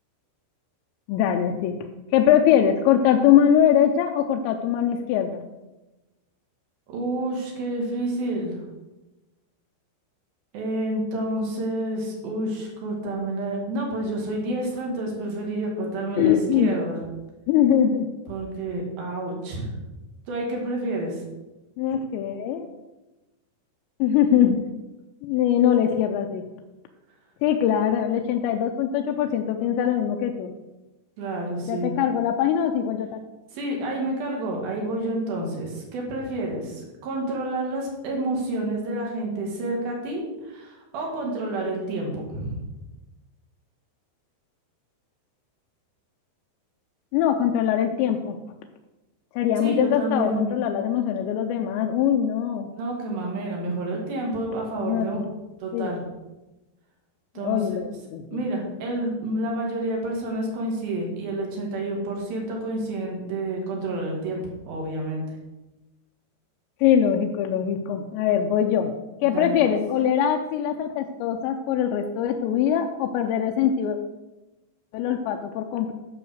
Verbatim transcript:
Dale, sí. ¿Qué prefieres, cortar tu mano derecha o cortar tu mano izquierda? Ush, qué difícil. Entonces, ush, cortarme la... No, pues yo soy diestro, entonces preferiría cortarme la izquierda. Porque, ouch. ¿Tú ahí qué prefieres? Ok. Eh, No, la izquierda sí. Sí, claro, el ochenta y dos punto ocho por ciento piensa lo mismo que tú. Claro, ¿Ya te sí. cargo la página o sigo yo también? Sí, ahí me cargo, ahí voy yo entonces. ¿Qué prefieres? ¿Controlar las emociones de la gente cerca a ti o controlar el tiempo? No, controlar el tiempo. Sería muy Sí, yo desgastador también. controlar las emociones de los demás. Uy, no. No, qué mamera, mejor el tiempo a favor de uno, No. total. Sí. Ay, no. Entonces, mira, el, la mayoría de personas coincide y el ochenta y uno por ciento coinciden de controlar el tiempo, obviamente. Sí, lógico, lógico. A ver, voy yo. ¿Qué Dale prefieres? pues. ¿Oler a axilas apestosas por el resto de tu vida o perder el sentido del olfato por completo?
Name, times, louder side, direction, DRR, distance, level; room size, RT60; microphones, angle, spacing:
voice 1, 1.1-1.7 2.1-5.4 16.2-16.8 17.5-18.1 21.8-22.7 24.0-24.7 25.2-26.4 27.4-30.5 31.7-33.2 47.1-48.4 49.3-52.7 54.8-55.2 55.7-55.9 57.4-58.4 66.8-68.9 69.2-74.0 74.9-75.9, left 9 dB, 80° left, 3 dB, 2.8 m, -22 dB
voice 2, 6.9-8.6 10.5-17.0 18.3-19.7 20.3-21.2 31.2-31.9 33.5-42.6 49.6-50.5 52.7-55.2 55.6-56.0 57.4-57.6 58.3-65.2 69.2-69.7, right 1 dB, 60° right, -1 dB, 3.6 m, -29 dB
11.0 x 5.9 x 6.4 m, 1.1 s
omnidirectional pair, 5.3 m